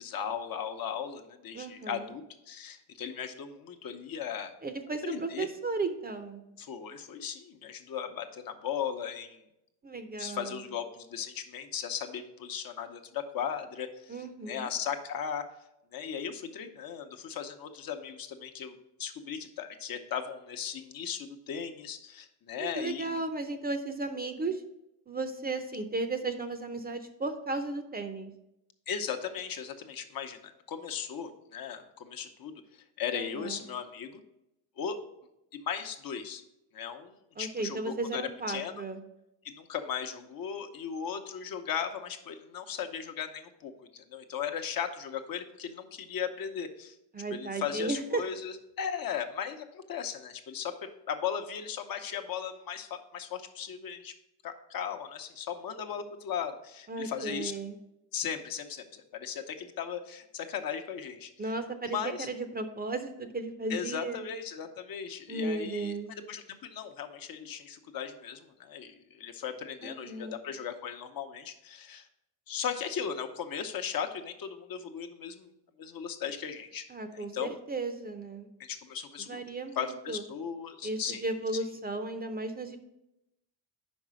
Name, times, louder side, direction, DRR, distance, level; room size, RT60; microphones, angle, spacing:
voice 1, 0.0-4.5 5.0-5.5 6.6-9.4 10.2-14.2 14.5-15.4 15.9-23.2 28.9-34.2 34.8-35.0 35.5-36.4 36.7-38.2 38.5-38.7 39.4-47.0 47.3-54.1 54.4-57.5 58.1-61.3 61.9-62.3 63.7-65.9 66.3-72.1 72.5-76.8 77.1-77.6 78.6-79.4 79.8-81.2, left 7 dB, 55° left, 6 dB, 0.8 m, -37 dB
voice 2, 1.5-2.1 4.6-6.4 9.8-10.6 14.1-14.7 22.6-24.6 25.1-28.3 33.1-33.6 37.4-39.0 47.1-48.2 56.9-57.8 61.4-64.3 65.3-66.1 69.8-70.4 76.9-78.5 79.2-80.2 80.8-82.8, right 3 dB, 20° right, 8 dB, 0.6 m, -35 dB
5.2 x 4.9 x 6.1 m, 0.86 s
cardioid pair, 110°, 42 cm